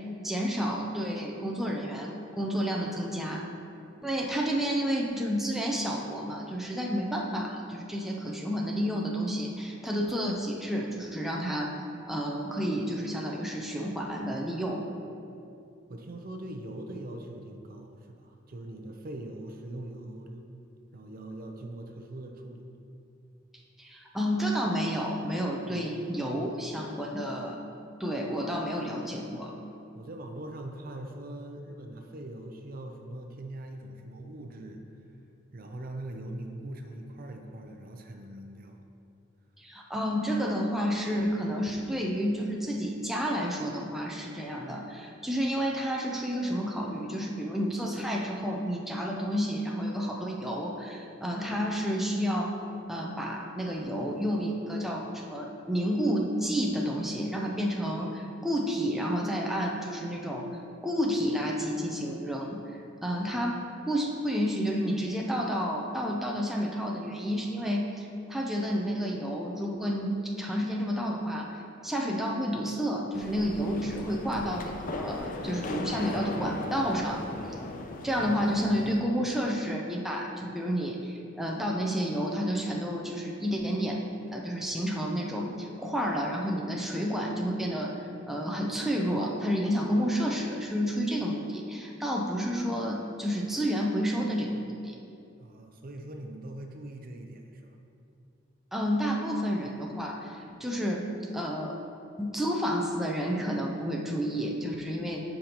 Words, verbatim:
减少对工作人员工作量的增加。因为它这边因为就是资源小国嘛，就实在是没办法，就是这些可循环的利用的东西，它都做到极致，就是让它呃可以就是相当于是循环的利用。我听说对油的要求挺高，是吧？就是你的废油、食用油，然后要要经过特殊的处理。嗯，这倒没有，没有对油相关的，对我倒没有了解过。我在网络上看说，日本的废油需要什么添加一种什么物质，然后让那个油凝固成一块儿一块儿的，然后才能扔掉。哦，这个的话是可能是对于就是自己家来说的话是这样的，就是因为它是出于一个什么考虑，就是比如你做菜之后，你炸了东西，然后有个好多油，呃，它是需要呃把那个油用一个叫什么凝固剂的东西，让它变成固体，然后再按就是那种固体垃圾进行扔。嗯、它不不允许就是你直接倒到倒倒到下水道的原因，是因为他觉得你那个油，如果你长时间这么倒的话，下水道会堵塞，就是那个油脂会挂到那个就是比如下水道的管道上，这样的话就相当于对公共设施，你把就比如你呃倒的那些油，它就全都就是一点点点呃就是形成那种块儿了，然后你的水管就会变得呃很脆弱，它是影响公共设施的，是出于这个目的，倒不是说就是资源回收的这个目的。啊，所以说你们都会注意这一点是吧？嗯，大部分人的话，就是呃，租房子的人可能不会注意，就是因为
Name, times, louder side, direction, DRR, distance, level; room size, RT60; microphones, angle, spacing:
voice 1, 0.2-3.5 4.0-11.7 12.1-14.8 23.8-27.6 28.0-29.5 39.6-52.6 52.9-60.5 60.8-62.6 63.0-71.6 71.8-77.2 78.0-84.0 84.3-87.9 88.3-95.0 98.7-101.8 102.2-105.2, equal, ahead, -2 dB, 0.6 m, -30 dB
voice 2, 15.9-20.5 20.9-22.7 25.7-26.2 29.9-34.8 35.5-38.8 95.4-97.8, right 1 dB, 50° right, 3 dB, 0.6 m, -42 dB
sound 1, 73.1-79.0, left 2 dB, 45° left, 0.5 m, -37 dB
11.5 x 5.2 x 3.0 m, 2.6 s
head